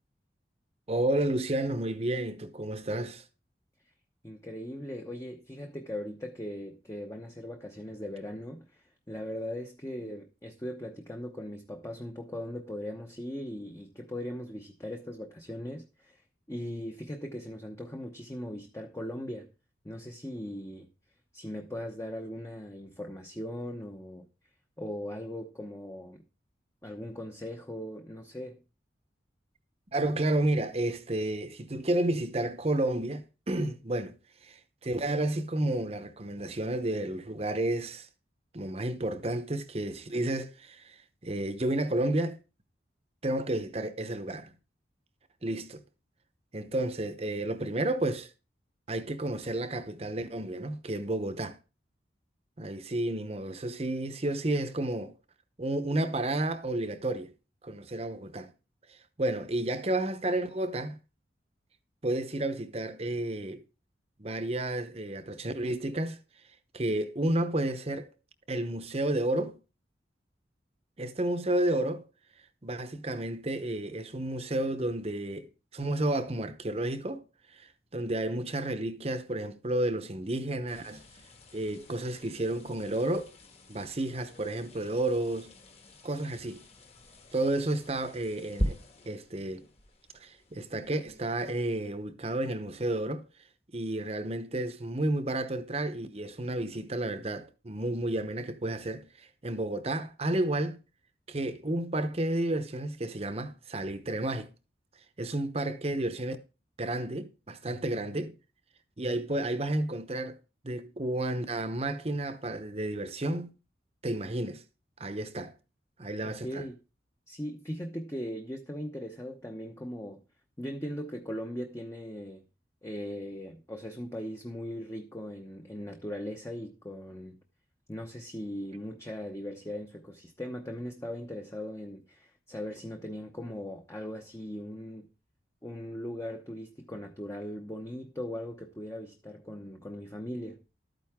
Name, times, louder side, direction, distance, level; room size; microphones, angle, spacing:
voice 1, 0.9-3.2 10.0-10.1 29.9-34.2 34.4-38.1 38.5-42.4 43.2-44.5 45.4-45.8 46.5-48.3 48.9-51.6 52.6-55.1 55.6-57.3 57.6-58.5 58.9-61.0 62.0-63.6 64.2-66.2 66.7-68.1 68.5-69.6 71.0-72.0 72.6-77.2 77.5-81.0 81.5-83.3 83.7-85.5 86.0-86.6 87.3-88.8 89.1-89.7 90.2-93.2 93.7-100.8 101.3-104.5 105.2-106.4 106.8-108.3 109.0-110.4 110.6-113.5 114.0-114.6 115.0-115.5 116.0-116.6, right 1 dB, 35° right, 0.9 m, -31 dB
voice 2, 4.2-16.2 16.5-19.5 19.8-20.9 21.3-24.3 24.8-26.2 26.8-28.6 116.4-116.8 117.3-120.2 120.6-122.4 122.8-127.4 127.9-135.1 135.6-140.6, equal, 15° left, 0.9 m, -39 dB
sound 1, 80.7-91.7, equal, 35° left, 1.7 m, -42 dB
12.5 x 9.1 x 3.6 m
head